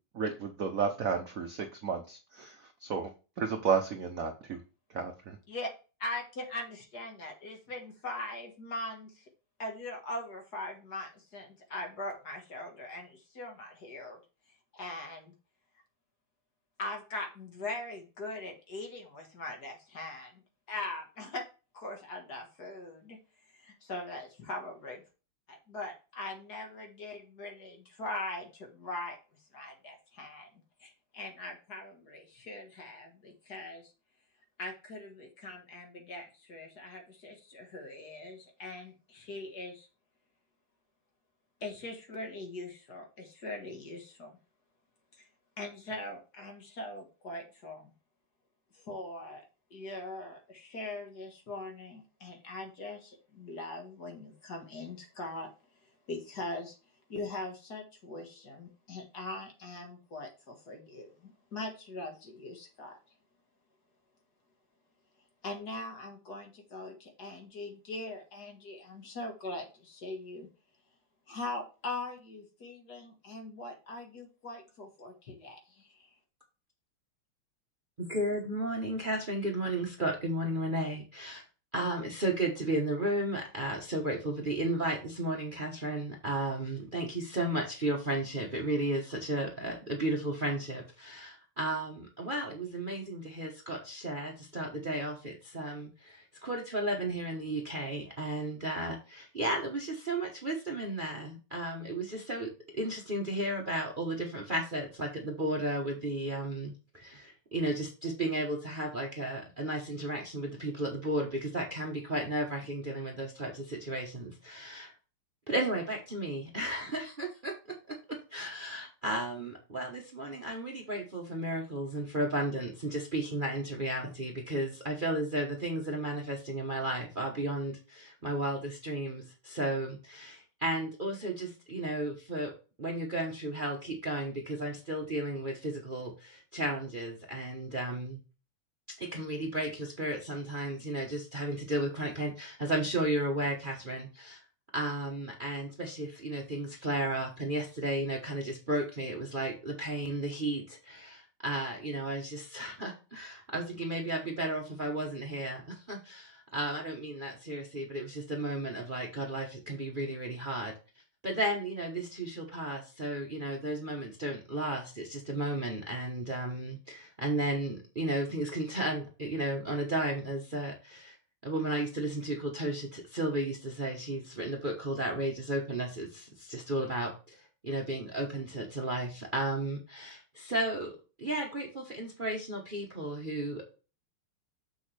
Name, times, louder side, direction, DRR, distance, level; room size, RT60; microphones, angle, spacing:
voice 1, 0.1-3.1 3.4-4.6 4.9-5.4, right 6 dB, 65° right, 6 dB, 0.8 m, -32 dB
voice 2, 6.0-9.3 9.6-14.2 14.7-15.3 16.8-20.4 20.7-21.4 21.7-23.2 23.6-25.0 25.5-29.2 29.5-30.5 30.8-33.9 34.6-39.9 41.6-44.3 45.1-45.3 45.6-47.9 48.7-49.4 49.7-55.5 56.1-56.8 57.1-63.0 65.4-70.5 71.3-76.1, left 2 dB, 50° left, 3 dB, 2.0 m, -41 dB
voice 3, 78.0-81.4 81.7-114.9 115.5-132.5 132.8-138.2 139.0-144.4 144.7-160.7 161.2-171.1 171.4-183.6, right 1 dB, 35° right, 1 dB, 0.9 m, -34 dB
7.0 x 6.3 x 3.3 m, 0.33 s
omnidirectional pair, 2.4 m